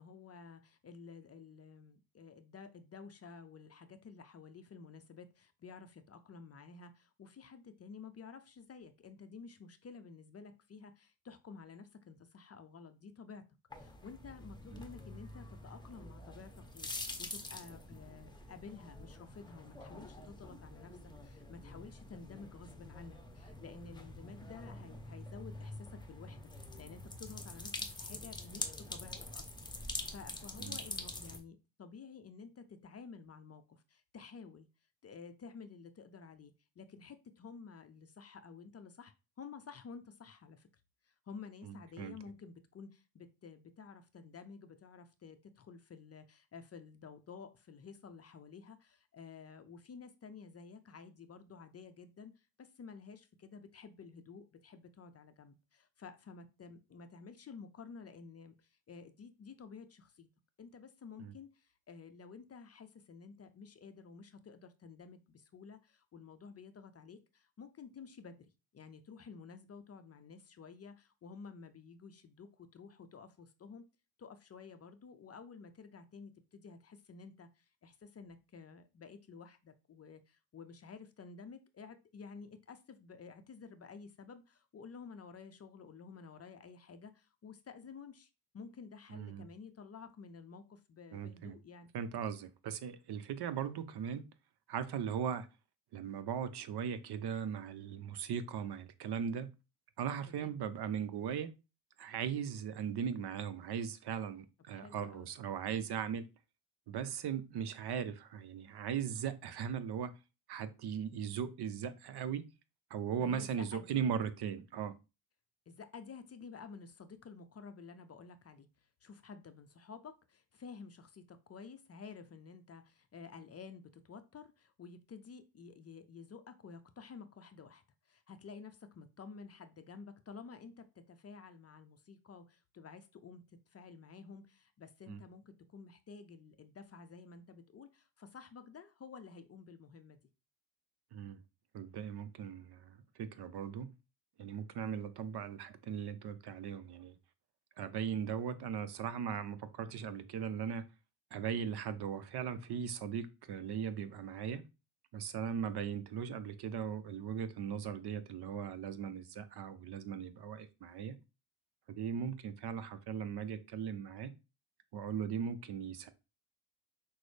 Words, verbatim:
هو ال ال آآ الد الدوشة والحاجات اللي حواليه في المناسبات بيعرف يتأقلم معاها، وفي حد تاني ما بيعرفش زيّك، أنت دي مش مشكلة بالنسبة لك فيها تحكم على نفسك أنت صح أو غلط، دي طبيعتك، وأنت مطلوب منك إن أنت تتأقلم مع طبيعتك و وتبقى آآ قابلها مش رافضها، وما تحاولش تضغط على نفسك، ما تحاولش تندمج غصبٍ عنك، لإن الاندماج ده هي هيزوّد إحساسك بالوحدة، لإن أنت بتضغط على نفسك في حاجة مش في طبيعتك أصلًا. ف فهو إنه يعني طبيعي إن أنت تتعامل مع الموقف، تحاول ت تعمل اللي تقدر عليه، لكن حتّة هُم اللي صح أو أنت اللي صح، هُم صح وأنت صح على فكرة، هُم ناس إمم، عادية فهمتِك. ممكن بتكون بت بتعرف تندمج، بتعرف ت تدخل في ال في الضوضاء، في الهيصة اللي حواليها، آآ وفي ناس تانية زيّك عادي برضه عادية جدًا، بس ما لهاش في كده، بتحب الهدوء، بتحب تقعد على جنب، ف فما ت ما تعملش المقارنة لإن آآ دي دي طبيعة شخصيتك، أنت بس إمم، ممكن آآ لو أنت حاسس إن أنت مش قادر ومش هتقدر تندمج بسهولة والموضوع بيضغط عليك، ممكن تمشي بدري، يعني تروح المناسبة وتقعد مع الناس شوية وهُم أمّا بييجوا يشدوك وتروح وتقف وسطهم، تُقف شوية برضه، وأول ما ترجع تاني تبتدي هتحس إن أنت إحساس إنك آه، بقيت لوحدك و ومش عارف تندمج، اعت يعني اتأسف ب اعتذر بأي سبب وقُل لهم أنا ورايا شغل، قُل لهم أنا ورايا أي حاجة واستأذن وامشي. ممكن ده حل إمم. كمان يطلّعك من الموقف ب فهمتِك، بهدوء يعني. فهمت قصدِك، بس الفكرة برضه كمان عارفة اللي هو لمّا باقعد شوية كده مع الموسيقى، مع الكلام ده، أنا حرفيًا تمام، بابقى من جوايا عايز أندمج معاهم، عايز فعلًا طب آآ حلو أوي، أرقص أو عايز أعمل، بس مش عارف يعني عايز زقة فاهمة، اللي هو حد ي يزُق الزقة أوي أو هو ما هي مثلًا الزقة يزُقّني دي مرتين، آه، الزقة دي هتيجي بقى من الصديق المقرب اللي أنا باقول لك عليه، شوف حد من صحابك فاهم شخصيتك كويس، عارف إن أنت آآ قلقان، بتتوتر، ويبتدي ي ي يزُقّك ويقتحمك واحدة واحدة، هتلاقي نفسك متطمن، حد جنبك، طالما أنت بتتفاعل مع الموسيقى وبتبقى عايز تقوم تتفاعل معاهم، بس أنت إمم، ممكن تكون محتاج ال الدفعة زي ما أنت بتقول، فصاحبك ده هو اللي هيقوم بالمهمة دي. إمم، تصدقي ممكن آه، فكرة برضه، يعني ممكن أعمل أطبّق الحاجتين اللي أنتِ قُلتِ عليهم، يعني أبيّن دوّة، أنا الصراحة ما ما فكّرتش قبل كده إن أنا أبيّن لحد، هو فعلًا في صديق ليّا بيبقى معايا، بس أنا ما بيّنتلوش قبل كده و ال وجهة النظر ديّة اللي هو لازمًا الزقّة أو لازمًا يبقى واقف معايا، فدي ممكن فعلًا حرفيًا لمّا آجي أتكلّم معاه وأقول له دي ممكن يس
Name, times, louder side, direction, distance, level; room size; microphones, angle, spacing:
voice 1, 0.0-13.4 13.7-29.5 29.8-34.7 35.0-40.7 41.0-60.3 60.6-73.8 74.2-91.9 100.3-100.5 104.7-105.3 113.2-114.1 115.7-118.7 119.0-140.2, left 5 dB, 30° left, 0.5 m, -52 dB
sound 1, 13.7-31.4, left 2 dB, 10° left, 0.8 m, -46 dB
voice 2, 41.6-42.1 61.2-61.3 89.1-89.5 91.1-91.6 91.9-94.3 94.7-95.5 95.9-99.5 100.0-101.5 102.0-106.3 106.9-110.1 110.5-112.5 112.9-114.9 135.1-135.2 141.1-141.4 141.7-143.9 144.4-147.2 147.8-150.8 151.3-154.6 155.1-161.2 161.9-164.3 164.9-166.1, right 7 dB, 55° right, 0.6 m, -38 dB
5.9 x 2.1 x 3.3 m
supercardioid pair, 70°, 49 cm